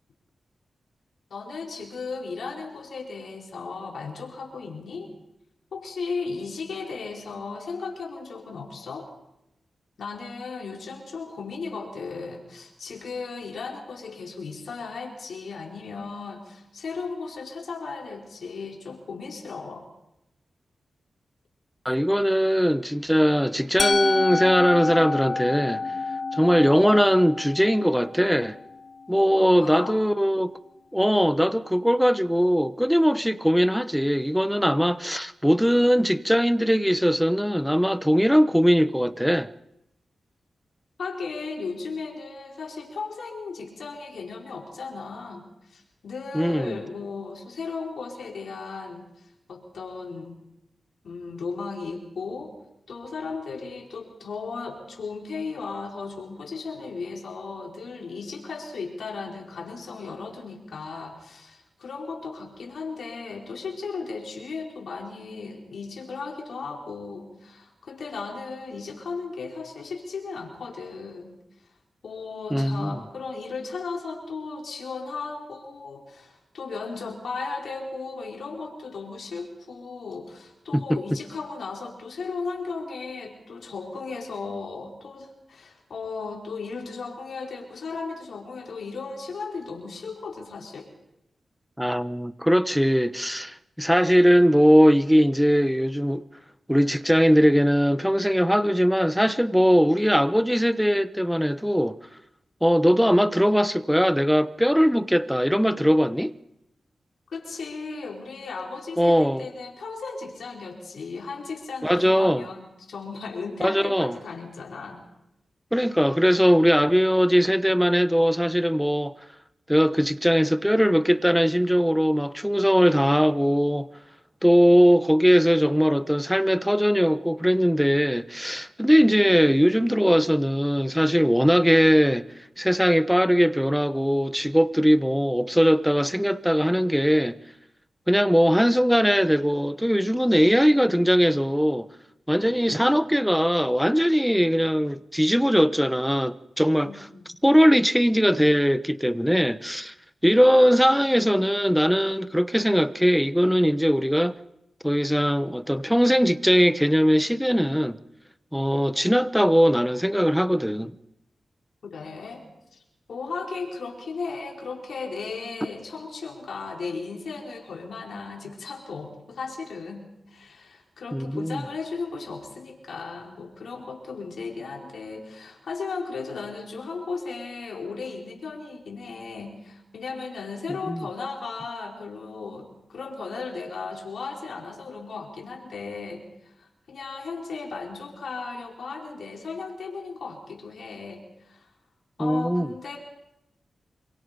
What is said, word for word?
너는 지금 일하는 곳에 대해서 만족하고 있니? 혹시 이직에 대해서 생각해 본 적은 없어? 나는 요즘 좀 고민이거든. 지금 일하는 곳에 계속 있어야 할지 아니면 새로운 곳을 찾아봐야 될지 좀 고민스러워. 아, 이거는 진짜 직장 생활하는 사람들한테 정말 영원한 주제인 것 같아. 뭐, 어, 나도, 어, 나도 그걸 가지고 끊임없이 고민하지. 이거는 아마 모든 직장인들에게 있어서는 아마 동일한 고민일 것 같아. 하긴 요즘에는 사실 평생 직장의 개념이 없잖아. 늘 음, 뭐 새로운 것에 대한 어떤 음, 로망이 있고, 또 사람들이 또 더 좋은 페이와 더 좋은 포지션을 위해서 늘 이직할 수 있다라는 가능성을 열어두니까 그런 것도 같긴 한데, 또 실제로 내 주위에도 많이 이직을 하기도 하고, 근데 나는 이직하는 게 사실 쉽지는 않거든. 뭐, 자, 음, 그런 일을 찾아서 또 지원하고, 또 면접 봐야 되고, 뭐 이런 것도 너무 싫고, 또 이직하고 나서 또 새로운 환경에 또 적응해서, 또, 어, 또 일도 적응해야 되고, 사람에도 적응해야 되고, 이런 시간들이 너무 싫거든, 사실. 아, 그렇지. 사실은 뭐 이게 이제 요즘 우리 직장인들에게는 평생의 화두지만 사실 뭐 우리 아버지 세대 때만 해도 어, 너도 아마 들어봤을 거야. 내가 뼈를 묻겠다. 이런 말 들어봤니? 그치. 우리 아버지 세대 어, 때는 평생 직장이었지. 한 직장에 맞아. 들어가면 정말 은퇴할 때까지 맞아. 다녔잖아. 그러니까. 그래서 우리 아버지 세대만 해도 사실은 뭐 내가 그 직장에서 뼈를 묻겠다는 심정으로 막 충성을 다하고 또 거기에서 정말 어떤 삶의 터전이었고 그랬는데 근데 이제 요즘 들어와서는 사실 워낙에 세상이 빠르게 변하고 직업들이 뭐 없어졌다가 생겼다가 하는 게 그냥 뭐 한순간에 되고 또 요즘은 에이아이가 등장해서 완전히 산업계가 완전히 그냥 뒤집어졌잖아. 정말 토럴리 체인지가 됐기 때문에 이런 상황에서는 나는 그렇게 생각해. 이거는 이제 우리가 더 이상 어떤 평생 직장의 개념의 시대는 어, 지났다고 나는 생각을 하거든. 그래. 뭐 하긴 그렇긴 해. 그렇게 내 청춘과 내 인생을 걸 만한 직장도 없고 사실은 그렇게 보장을 음, 해주는 곳이 없으니까 뭐 그런 것도 문제이긴 한데, 하지만 그래도 나는 좀 한 곳에 오래 있는 편이긴 해. 왜냐면 나는 새로운 음, 변화가 별로, 그런 변화를 내가 좋아하지 않아서 그런 것 같긴 한데, 그냥 현재 만족하려고 하는 내 성향 때문인 것 같기도 해. 어, 음. 근데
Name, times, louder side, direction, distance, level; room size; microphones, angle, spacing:
voice 1, 1.3-5.1 5.7-9.1 10.0-19.9 29.4-30.0 41.0-50.4 51.0-52.5 52.9-71.3 72.0-90.9 107.3-115.0 146.8-147.4 161.8-162.4 162.7-162.8 163.1-191.7 192.2-193.0, left 4 dB, 80° left, 4.8 m, -36 dB
voice 2, 21.8-26.0 26.3-28.6 29.1-30.5 30.9-39.5 46.3-46.8 72.5-73.0 80.7-81.0 91.8-96.2 96.7-102.0 102.6-106.3 109.0-109.4 111.8-112.4 113.6-114.2 115.7-119.1 119.7-123.9 124.4-132.3 132.6-137.4 138.1-141.9 142.3-146.9 147.4-149.9 150.2-154.4 154.8-158.0 158.5-161.0 171.1-171.6 180.9-181.0 192.2-192.7, equal, ahead, 0.9 m, -20 dB
Musical instrument, 23.8-29.7, left 4 dB, 55° left, 1.5 m, -29 dB
27.0 x 24.0 x 5.3 m
wide cardioid pair, 80°, 0 cm